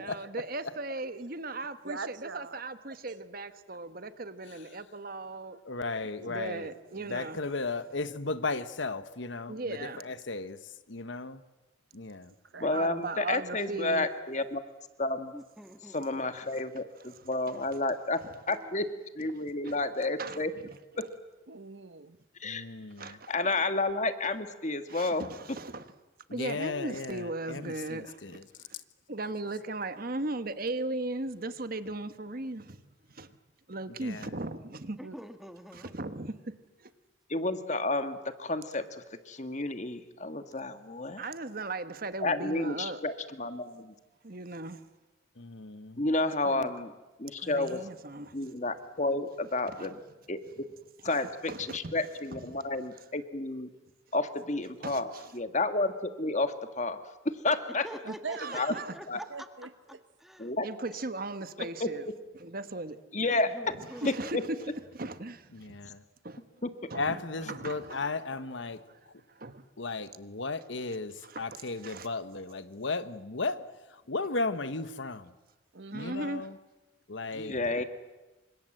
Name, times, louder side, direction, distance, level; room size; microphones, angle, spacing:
voice 1, 0.0-5.6 6.2-7.4 9.5-10.0 12.7-14.1 19.6-19.8 20.2-20.4 23.0-23.3 24.9-25.8 26.3-28.8 29.1-32.8 33.1-33.3 33.7-35.0 35.7-36.3 36.8-36.9 41.2-43.0 44.2-44.8 46.2-46.7 47.4-48.4 49.7-49.9 51.5-52.0 52.3-52.6 54.8-55.2 58.4-58.9 60.6-62.1 62.4-63.3 64.0-64.6 64.9-65.8 66.2-66.4 66.9-67.2 67.5-69.0 69.3-69.7 71.2-72.1 75.9-76.5 77.5-77.6, right 2 dB, 45° right, 1.3 m, -38 dB
voice 2, 1.8-2.6 3.1-3.3 5.5-5.6 6.2-6.3 12.4-12.9 21.5-22.2 35.0-35.2 58.0-58.5 59.3-59.7 75.7-76.3, right 4 dB, 65° right, 1.2 m, -42 dB
voice 3, 5.6-6.7 7.0-11.4 11.9-12.3 22.4-23.2 26.3-28.4 34.0-34.3 45.4-46.0 65.5-66.0 66.9-69.1 69.8-73.6 73.9-75.3 75.9-76.6 77.1-77.5, left 3 dB, 70° left, 1.2 m, -35 dB
voice 4, 12.6-14.6 15.0-15.3 15.9-18.2 18.5-18.9 19.1-20.5 21.0-21.1 22.4-22.6 23.0-25.3 37.3-41.2 42.2-43.9 46.0-46.9 47.2-47.8 48.3-50.0 50.3-50.7 51.0-53.7 54.1-57.9 58.5-58.7 59.1-59.2 60.4-60.7 61.8-61.9 63.1-63.5 64.0-64.4 66.6-66.7 77.3-77.8, left 2 dB, 35° left, 1.6 m, -31 dB
voice 5, 15.3-16.2 18.5-18.8 35.0-36.0 57.8-59.3 60.2-60.5 63.3-64.2, equal, ahead, 1.7 m, -46 dB
28.5 x 25.5 x 7.8 m
head